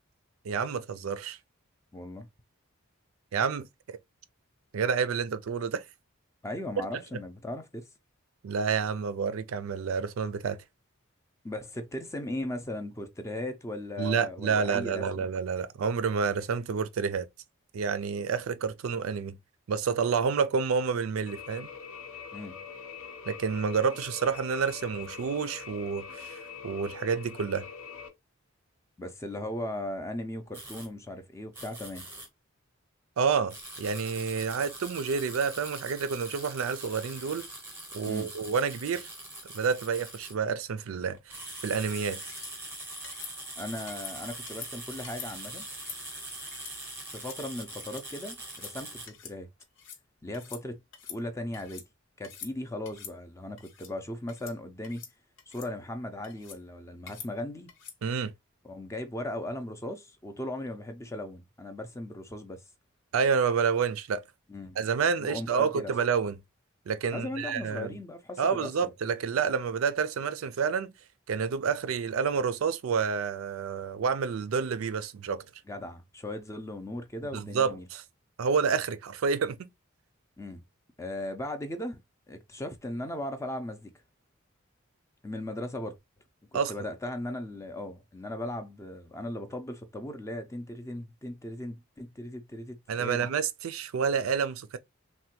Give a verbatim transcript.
يا عم ما تهزرش. والله. يا عم، يا جدع عيب اللي انت بتقوله ده. ايوه، ما اعرفش انك بتعرف ترسم. لا يا عم، بوريك يا عم الرسومات بتاعتي. بس بترسم ايه مثلا؟ بورتريهات ولا لا لا ولا لا اي لا لا لا رسمة؟ لا لا لا، عمري ما رسمت بورتريهات. يعني اخر كرتون وانمي بس اطلعهم لك هم هم بالملي، فاهم؟ مم. لكن ما جربتش الصراحة ان انا ارسم وشوش و... والحاجات دي كلها. بس اللي هو انمي وكرتون ومش عارف ايه وبتاع، تمام. اه يعني عاد توم وجيري بقى، فاهم؟ والحاجات اللي كنا بنشوفها احنا عيال صغيرين دول و... مم. وانا كبير بدأت بقى إيه اخش بقى ارسم في ال... في الانميات. انا انا كنت برسم كل حاجة عامة. في فترة من الفترات كده رسمت بورتريهات، اللي هي في فترة أولى تانية إعدادي. كانت إيدي خلاص بقى، اللي هو أنا كنت بشوف مثلا قدامي صورة لمحمد علي ولا ولا المهاتما غاندي، امم وأقوم جايب ورقة وقلم رصاص. وطول عمري ما بحبش ألون، أنا برسم بالرصاص بس. ايوه انا ما بلونش، لا. امم زمان وأقوم قشطه، اه بادي كنت رسم. بلون. لا، لكن زمان بقى واحنا اه صغيرين بقى في حصة آه، الألسن. بالظبط. لكن لا، لما بدات ارسم ارسم فعلا كان يا دوب اخري القلم الرصاص و... واعمل ظل بيه بس مش اكتر. جدع، شوية ظل ونور كده والدنيا جميلة. بالظبط، هو ده اخري حرفيا. امم آه بعد كده اكتشفت إن أنا بعرف ألعب مزيكا من المدرسة برضه. كنت اصلا بدأتها ان انا اللي اه ان انا بلعب، انا اللي بطبل في الطابور، اللي هي تن تري تن تن تري تن تن تري تن تري تن. انا هي ما دي. لمستش ولا آلة موسيقية.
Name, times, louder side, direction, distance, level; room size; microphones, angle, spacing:
voice 1, 0.4-1.4 3.3-4.0 4.7-5.8 8.4-10.6 14.0-17.3 17.7-19.4 19.7-21.7 23.3-27.7 33.2-37.5 37.9-39.1 39.5-42.2 58.0-58.3 63.1-64.2 64.8-66.3 66.9-67.9 68.4-70.9 71.3-75.4 77.3-78.0 78.4-79.7 86.5-86.7 92.9-94.8, right 6 dB, 75° right, 0.4 m, -29 dB
voice 2, 1.9-2.3 6.4-7.9 11.4-15.3 22.3-22.6 29.0-32.0 38.1-38.3 43.6-45.7 47.1-49.5 50.2-50.8 51.1-51.8 52.2-55.0 55.5-57.7 58.6-62.6 64.5-64.8 65.2-65.9 67.1-68.9 75.7-77.9 80.4-80.6 81.0-82.0 82.3-83.9 85.2-86.0 86.5-93.3, left 1 dB, 15° left, 0.4 m, -37 dB
sound 1, 21.3-28.1, left 6 dB, 85° left, 0.8 m, -43 dB
sound 2, 30.5-30.9 31.5-32.3 33.5-40.4 41.1-49.1, right 1 dB, 10° right, 0.8 m, -43 dB
Knife Sharpening, 42.2-42.5 43.0-43.3 43.9-44.1 44.5-44.7 45.0-45.3 45.6-46.0 46.5-46.7 47.1-47.4 47.7-48.0 48.4-48.7 49.1-49.4 49.6-50.0 50.3-50.6 50.9-51.9 52.2-52.5 52.9-53.1 53.6-53.9 54.3-54.6 54.8-55.1 55.4-55.7 56.2-56.6 57.1-57.3 57.7-58.0, left 8 dB, 60° left, 0.8 m, -45 dB
3.3 x 2.2 x 2.8 m
head